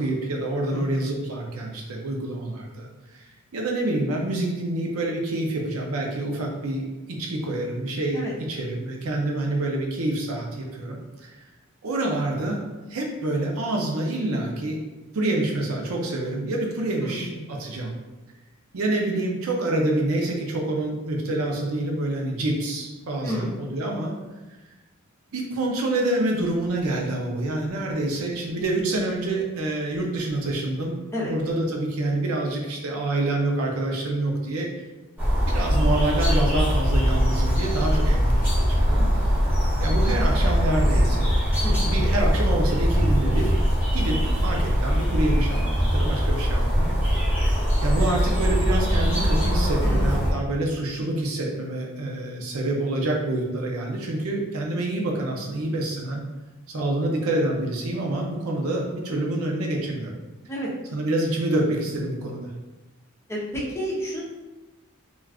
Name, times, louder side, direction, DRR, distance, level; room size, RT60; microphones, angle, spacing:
voice 1, 0.0-3.2 3.5-11.3 11.8-12.6 12.9-14.8 15.1-17.9 18.7-24.1 25.3-30.9 31.2-34.7 35.5-38.4 38.7-39.1 39.8-41.3 41.8-43.6 43.9-46.9 47.8-56.2 56.7-60.1 60.9-62.5, right 2 dB, 90° right, 0 dB, 0.5 m, -27 dB
sound 1, 35.2-50.3, equal, 10° right, 1.0 m, -22 dB
sound 2, 36.0-45.4, equal, 85° left, 0.4 m, -29 dB
voice 2, 41.6-42.0 49.8-50.1 60.5-60.7 63.3-64.2, equal, 15° left, -5 dB, 0.7 m, -30 dB
2.3 x 2.3 x 3.4 m, 1.1 s
head